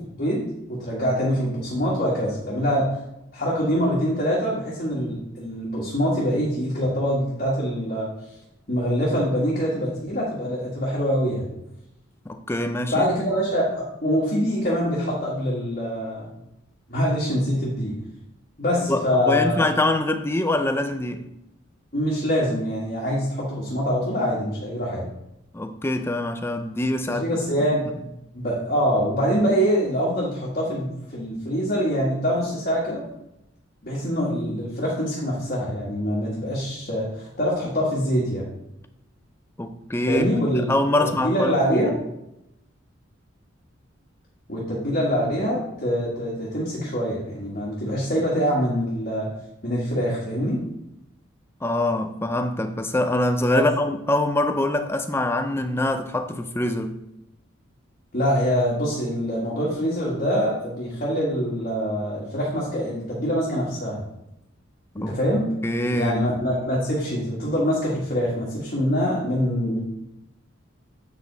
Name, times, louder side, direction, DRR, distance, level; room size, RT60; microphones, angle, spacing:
voice 1, 0.7-2.9 3.3-8.1 8.7-11.5 12.9-16.3 16.9-17.9 18.6-19.6 21.9-25.1 27.1-27.8 28.3-33.0 33.8-38.4 40.1-40.7 41.2-41.9 44.5-49.3 49.6-50.6 53.5-53.6 58.1-64.0 65.0-65.5 65.9-69.8, equal, 45° left, -6 dB, 1.8 m, -24 dB
voice 2, 12.3-13.1 18.9-21.3 25.5-27.3 39.6-41.9 51.6-57.0 65.0-65.1 65.6-66.3, left 1 dB, 10° left, 7 dB, 0.5 m, -24 dB
8.2 x 5.1 x 4.1 m, 0.85 s
head